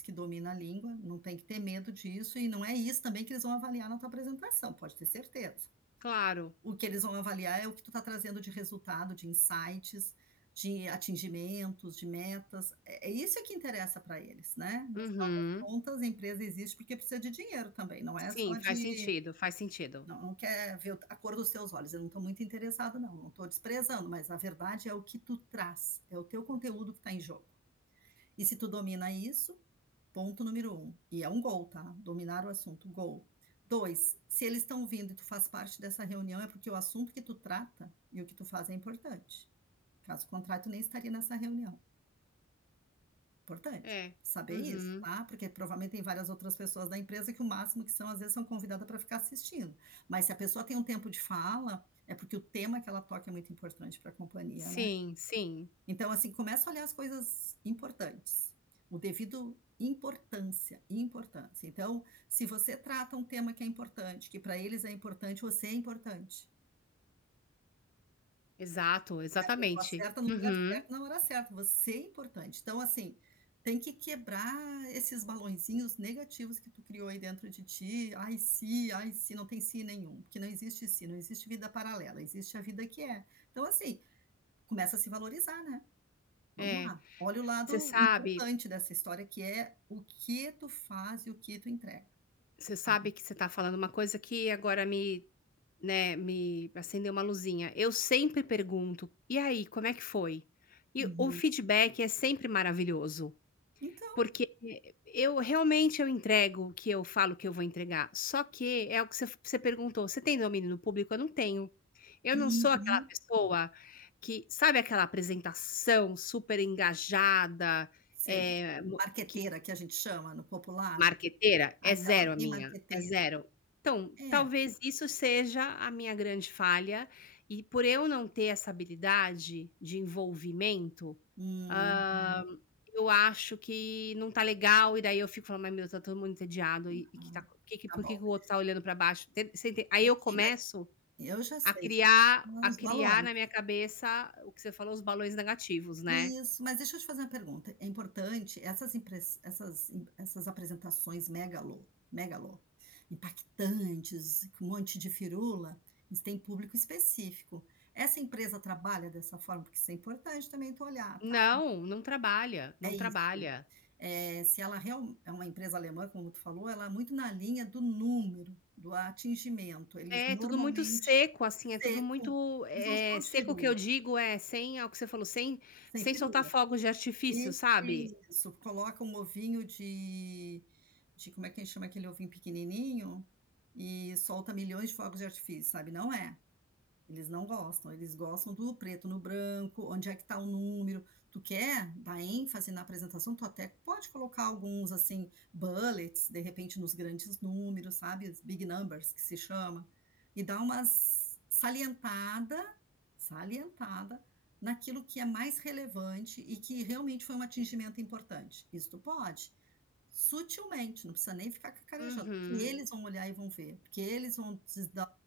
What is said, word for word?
que domina a língua, não tem que ter medo disso e não é isso também que eles vão avaliar na tua apresentação, pode ter certeza. Claro. O que eles vão avaliar é o que tu tá trazendo de resultado, de insights, de atingimentos, de metas, é é isso que interessa pra eles, né. No final das Uhum. contas a empresa existe porque precisa de dinheiro também, não é Sim, só faz de sentido, faz sentido. não não quer ver o a cor dos teus olhos, eu não tô muito interessado não, não tô desprezando, mas a verdade é o que tu traz, é o teu conteúdo que tá em jogo. E se tu domina isso, ponto número um, e é um gol, tá, dominar o assunto, gol. dois, se eles estão vindo e tu faz parte dessa reunião, é porque o assunto que tu trata e o que tu faz é importante. Caso contrário, tu nem estaria nessa reunião. Importante, É. saber isso, Uhum. tá, porque provavelmente tem várias outras pessoas da empresa que o máximo que são, às vezes, são convidada pra ficar assistindo. Mas se a pessoa tem um tempo de fala, é porque o tema que ela toca é muito importante pra companhia, né. Sim, sim. Então, assim, começa a olhar as coisas importantes, o devido importância, importância. Então, se você trata um tema que é importante, que pra eles é importante, você é importante. Exato, É a pessoa exatamente. certa no lugar Uhum. certo na hora certa, você é importante. Então, assim, tem que quebrar esses balõezinhos negativos que tu criou aí dentro de ti, "Ai se, ai se", não tem se nenhum, porque não existe se, não existe vida paralela, existe a vida que é. Então, assim, começa a se valorizar, né. Vamos É, lá, olha o lado você sabe importante dessa história que é o que tu faz e o que tu entrega. você sabe que você tá falando uma coisa que agora me né, me acendeu uma luzinha. Eu sempre pergunto: "E aí, como é que foi?". E o Uhum. feedback é sempre maravilhoso, Então. porque eu realmente eu entrego o que eu falo que eu vou entregar, só que é o que você f você perguntou: "Você tem domínio no público?". Eu não tenho. Eu não sou aquela Uhum. pessoa que sabe aquela apresentação super engajada, Sei, eh, mo que marqueteira que a gente chama no popular? Marqueteira? É Aquela zero a bem minha, é marqueteira. zero. Então, É. talvez isso seja a minha grande falha, e por eu não ter essa habilidade de envolvimento, hã, Uhum. eu acho que não tá legal e daí eu fico falando: "Ai meu Deus, tá todo mundo entediado e e que tá Uhum. que que Tá por que bom. que o outro tá olhando pra baixo?". Enten você enten aí eu Sim, mas começo eu já a sei, criar a os criar balões. na minha cabeça o que você falou, os balões negativos, né. Isso, mas deixa eu te fazer uma pergunta, é importante essas impress essas im essas apresentações megalo megalo impactantes, com um monte de firula, eles têm público específico. Essa empresa trabalha dessa forma? Porque isso é importante também tu olhar, tá. Não, não trabalha, É não isso. trabalha. Eh, se ela real é uma empresa alemã, como tu falou, ela é muito na linha do número, do atingimento, eles É tudo muito normalmente seco, assim, é tudo seco, muito, eles não eh, são seco que eu firula. digo, é sem é o que você falou, sem Sem sem soltar firula. fogos de artifício, sabe. Isso, coloca um ovinho de de como é que a gente chama aquele ovinho pequenininho, e solta milhões de fogos de artifício, sabe, não é. Eles não gostam, eles gostam do preto no branco, onde é que tá o número. Tu quer dar ênfase na apresentação, tu até pode colocar alguns, assim, bullets, de repente, nos grandes números, sabe, os big numbers que se chama, e dar umas salientada salientada naquilo que é mais relevante e que realmente foi um atingimento importante. Isso tu pode, sutilmente, não precisa nem ficar cacarejando, porque Uhum. eles vão olhar e vão ver, porque eles vão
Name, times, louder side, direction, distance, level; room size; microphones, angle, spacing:
voice 1, 0.0-5.6 6.6-10.1 10.6-15.3 15.6-19.1 20.0-25.8 26.1-27.4 28.4-29.6 30.1-33.2 33.7-34.0 34.3-39.4 40.1-41.8 43.5-43.9 44.3-51.8 52.1-54.9 55.9-58.4 58.9-66.4 69.4-73.2 73.6-76.6 76.9-84.0 84.7-85.8 86.6-92.0 92.9-93.0 101.0-101.4 103.8-104.2 112.3-113.0 118.3-118.5 119.0-121.0 121.8-123.1 124.2-124.5 131.4-132.4 136.9-137.5 137.9-138.2 140.0-140.5 141.2-141.9 142.5-143.3 146.1-151.8 152.1-155.8 156.1-157.6 157.9-161.4 162.8-163.5 164.0-171.1 171.8-172.3 172.7-173.8 175.9-176.5 177.3-177.5 177.8-180.6 181.2-183.2 183.7-186.4 187.1-191.0 191.3-199.8 200.4-201.0 201.6-202.7 203.3-204.2 204.6-209.5 210.1-215.1, right 4 dB, 50° right, 1.1 m, -38 dB
voice 2, 6.0-6.5 15.0-15.6 18.4-20.1 43.9-44.1 44.5-45.0 54.8-55.7 68.6-70.0 70.3-70.8 86.6-86.9 87.7-88.4 92.6-95.2 95.8-100.4 100.9-103.3 104.2-104.8 105.1-111.7 112.0-113.0 113.3-117.9 118.3-119.0 121.0-121.1 121.4-123.5 123.8-131.1 131.7-132.6 132.9-137.0 137.7-137.8 138.1-140.8 141.7-142.5 142.8-146.3 161.2-163.6 170.1-177.4 177.6-178.1 212.0-212.7, left 6 dB, 45° left, 0.7 m, -32 dB
14.5 x 7.3 x 4.3 m
head